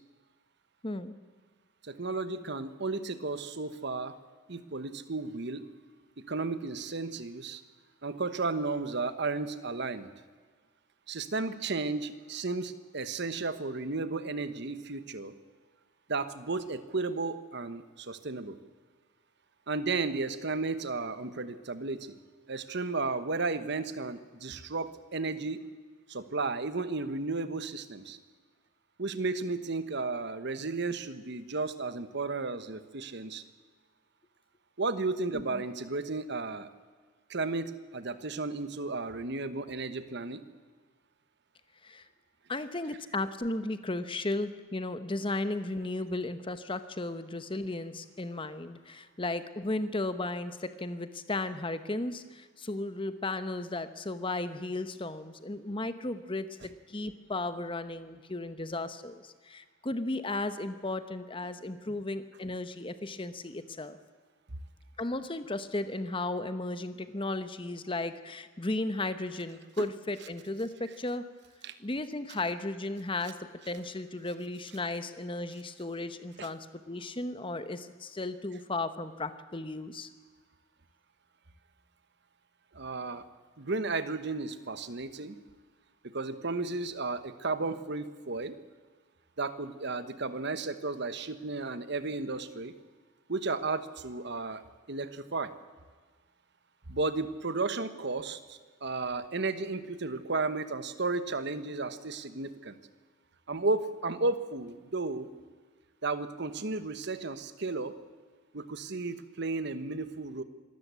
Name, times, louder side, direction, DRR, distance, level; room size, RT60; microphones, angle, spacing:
voice 1, 0.8-1.2 35.3-35.6 41.8-42.1 42.5-56.5 56.9-64.0 65.0-71.3 71.8-80.1, left 2 dB, 25° left, 11 dB, 1.0 m, -35 dB
voice 2, 1.8-4.1 4.5-5.7 6.3-7.6 8.0-10.1 11.1-15.3 16.1-18.6 19.7-22.2 22.5-25.6 26.1-28.2 29.0-33.4 34.8-36.7 37.3-40.4 69.8-69.9 71.6-71.7 76.4-76.5 82.7-83.2 83.6-85.4 86.0-88.6 89.4-92.7 93.3-94.6 94.9-95.5 96.9-102.8 103.5-105.3 106.0-108.0 108.5-110.4, right 3 dB, 55° right, 12 dB, 1.1 m, -33 dB
25.0 x 13.0 x 8.3 m, 1.5 s
head